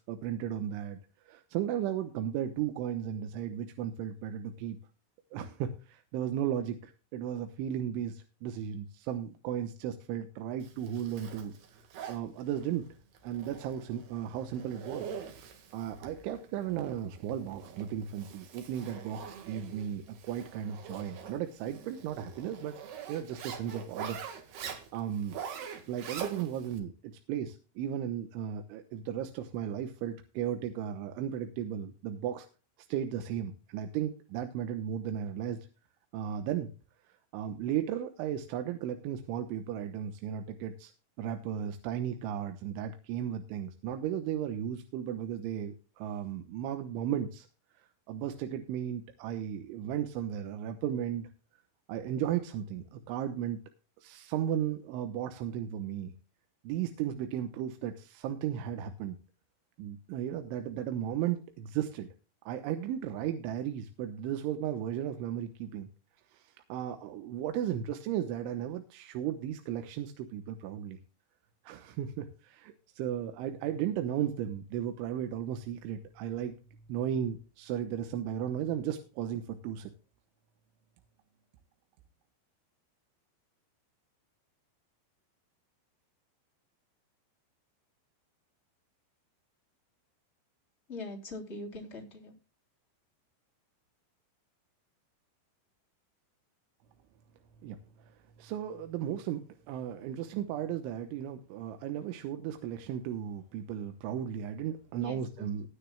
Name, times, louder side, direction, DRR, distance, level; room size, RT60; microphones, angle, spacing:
voice 1, 0.0-4.8 5.3-11.5 12.1-12.9 13.2-15.1 15.4-22.7 23.1-24.2 24.5-32.5 32.9-35.7 36.1-36.7 37.0-40.9 41.2-47.5 47.8-51.3 51.9-53.6 54.0-56.1 56.6-59.2 59.8-62.1 62.5-65.9 66.3-71.0 71.6-76.6 76.9-79.9 97.6-105.6, right 10 dB, 85° right, 7 dB, 3.4 m, -35 dB
Zipper (clothing), 10.6-26.8, right 7 dB, 65° right, 3.6 m, -44 dB
voice 2, 90.9-92.3 104.9-105.5, left 2 dB, 15° left, 2 dB, 2.7 m, -42 dB
19.0 x 10.0 x 2.3 m, 0.33 s
omnidirectional pair, 5.5 m